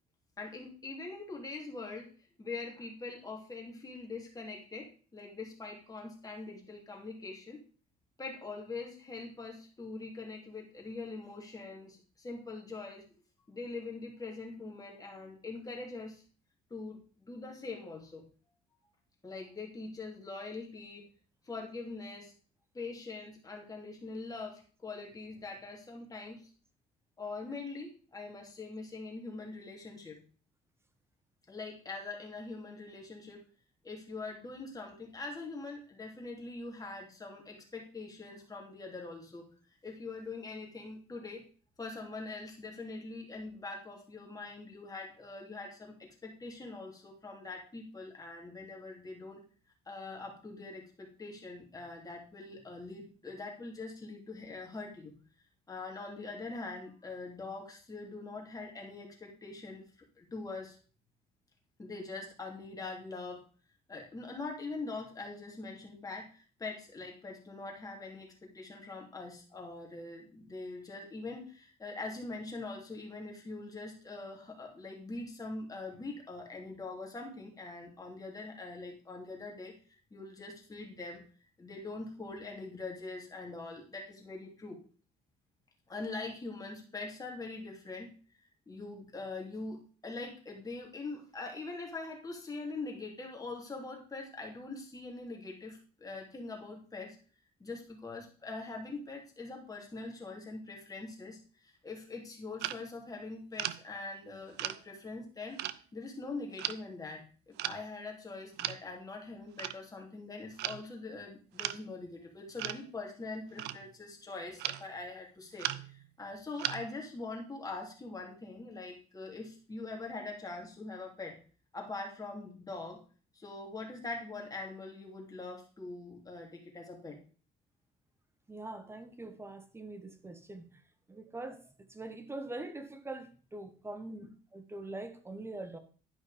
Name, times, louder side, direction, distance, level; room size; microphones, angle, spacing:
voice 1, 0.4-2.1 2.4-7.6 8.2-13.0 13.4-16.2 16.7-17.0 17.3-18.3 19.2-21.0 21.4-22.3 22.7-26.5 27.2-30.2 31.5-33.4 33.8-39.5 39.8-41.4 41.8-49.4 49.8-55.1 55.7-60.8 61.8-63.4 63.9-79.7 80.1-81.2 81.6-84.8 85.9-88.1 88.7-97.2 97.6-105.6 105.9-121.4 121.7-123.0 123.3-127.2 134.1-134.2, left 3 dB, 20° left, 3.1 m, -43 dB
sound 1, 102.6-102.8 103.6-103.8 104.6-104.8 105.6-105.8 106.6-106.8 107.6-107.8 108.6-108.8 109.6-109.8 110.6-110.8 111.6-111.8 112.6-112.9 113.5-113.9 114.6-114.9 115.6-116.1 116.6-116.9, right 14 dB, 85° right, 0.6 m, -36 dB
voice 2, 128.5-130.8 131.1-135.8, right 2 dB, 15° right, 1.3 m, -43 dB
11.5 x 5.2 x 5.2 m
cardioid pair, 110°, 17 cm